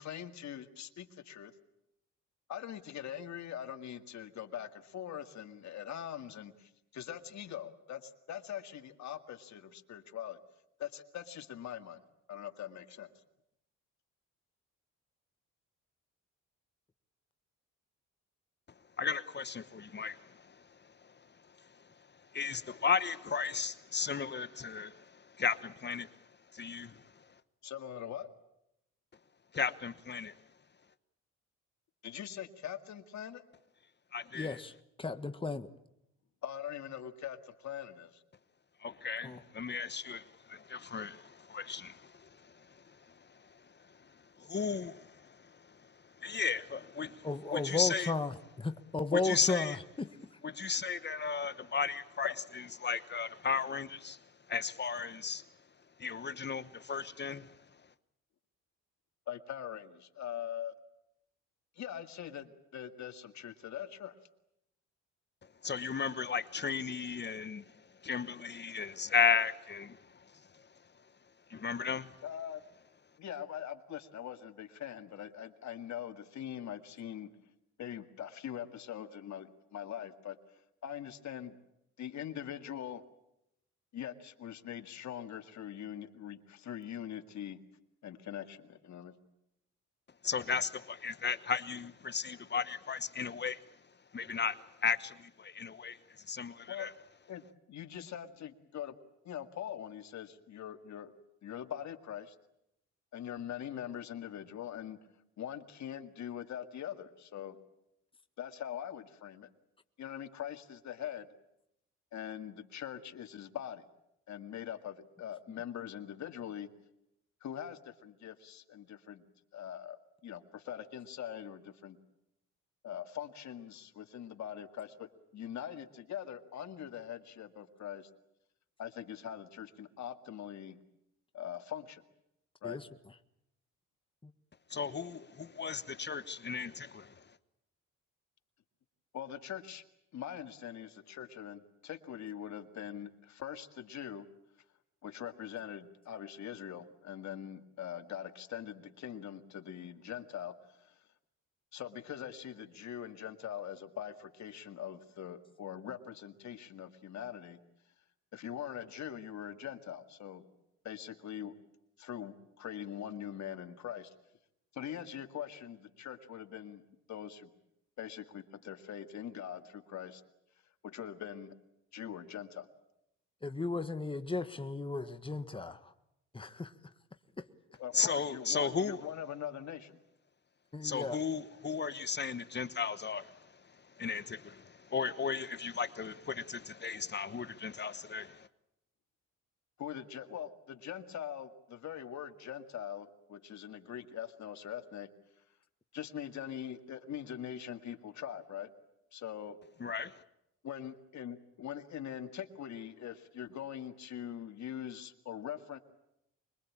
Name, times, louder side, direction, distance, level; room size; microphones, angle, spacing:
voice 1, 0.0-1.5 2.5-10.4 10.8-12.0 12.3-13.1 27.6-28.3 32.0-33.4 36.4-38.2 52.2-52.3 59.3-60.8 61.8-64.2 72.2-72.6 73.2-77.3 77.8-80.4 80.8-81.6 82.0-83.0 83.9-87.6 88.0-89.2 96.7-96.9 97.3-99.0 99.2-101.1 101.4-102.4 103.1-105.0 105.4-107.6 108.4-109.5 110.0-111.3 112.1-113.9 114.3-116.7 117.4-119.3 119.5-122.0 122.8-128.1 128.8-130.8 131.3-132.0 132.6-132.8 139.1-139.8 140.1-144.3 145.0-151.0 151.7-157.6 158.3-160.4 160.8-161.5 162.0-164.1 164.7-166.8 167.1-167.5 168.0-170.2 170.8-171.5 171.9-172.7 177.8-180.0 189.8-195.1 195.9-198.7 199.1-199.6 200.6-205.8, left 10 dB, 65° left, 2.1 m, -42 dB
voice 2, 19.0-21.3 21.6-21.9 22.3-26.2 26.5-27.1 29.5-30.4 34.1-34.6 38.8-44.1 44.5-44.9 45.2-48.1 49.1-49.8 50.4-55.5 56.0-57.6 65.6-70.7 71.5-72.2 90.2-93.6 94.1-96.0 96.3-96.9 134.7-137.3 177.9-179.0 180.8-183.6 184.0-188.5 199.8-200.2, left 6 dB, 35° left, 1.1 m, -35 dB
voice 3, 34.3-35.7 39.2-39.4 47.2-50.1 132.6-132.9 134.2-134.3 173.4-175.9 176.3-176.7 177.4-177.5 180.7-181.2, left 3 dB, 15° left, 1.5 m, -35 dB
25.0 x 22.5 x 8.6 m
cardioid pair, 90°, 30 cm